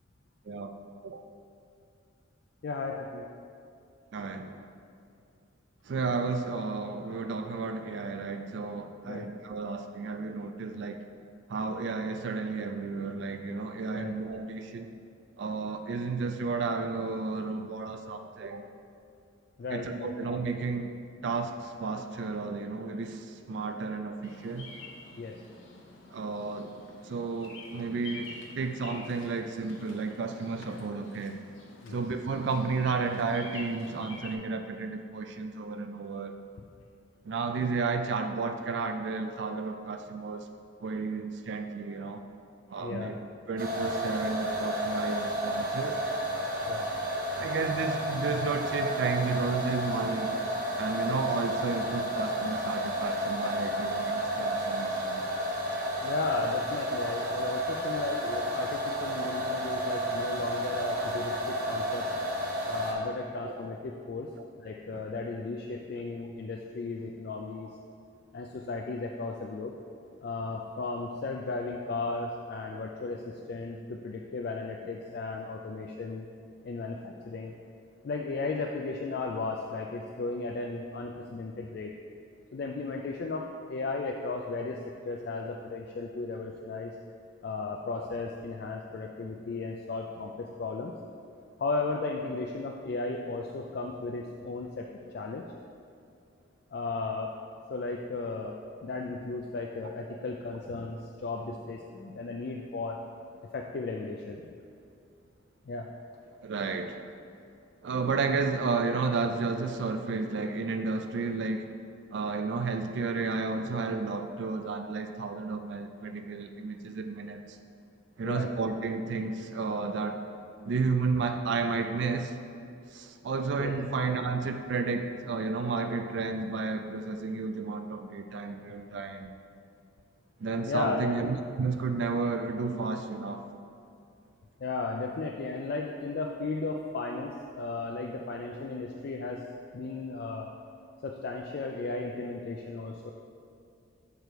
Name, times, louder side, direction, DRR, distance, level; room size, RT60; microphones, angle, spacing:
voice 1, 2.6-3.2 9.1-9.3 13.9-14.2 19.6-20.3 25.2-25.4 31.8-32.0 42.8-43.2 46.7-46.9 56.0-62.1 62.6-64.3 64.6-67.7 68.3-69.7 70.2-76.2 76.6-77.5 78.0-81.9 82.5-86.9 87.4-91.0 91.6-94.9 95.1-95.5 96.7-97.3 97.7-98.5 98.8-103.0 103.5-104.4 105.7-105.9 118.2-118.5 123.6-123.8 130.7-131.0 134.6-139.4 139.7-140.5 141.0-143.1, left 3 dB, 50° left, 1 dB, 0.3 m, -35 dB
voice 2, 4.1-4.6 5.8-11.0 11.5-14.9 15.4-18.7 19.7-20.9 21.2-24.8 26.1-31.4 31.9-36.3 37.2-40.5 40.8-42.2 42.7-43.2 43.5-46.0 47.1-50.3 50.8-55.2 63.4-63.5 98.4-98.5 106.4-107.0 107.8-111.7 112.1-117.6 118.2-120.2 120.6-122.3 122.9-129.3 130.4-133.4, right 4 dB, 60° right, 6 dB, 0.3 m, -32 dB
Bird vocalization bird call bird song, 24.2-34.3, left 3 dB, 75° left, 1.0 m, -48 dB
sound 1, 43.6-62.9, equal, 45° right, 0.9 m, -31 dB
6.7 x 4.6 x 4.6 m, 2.4 s
head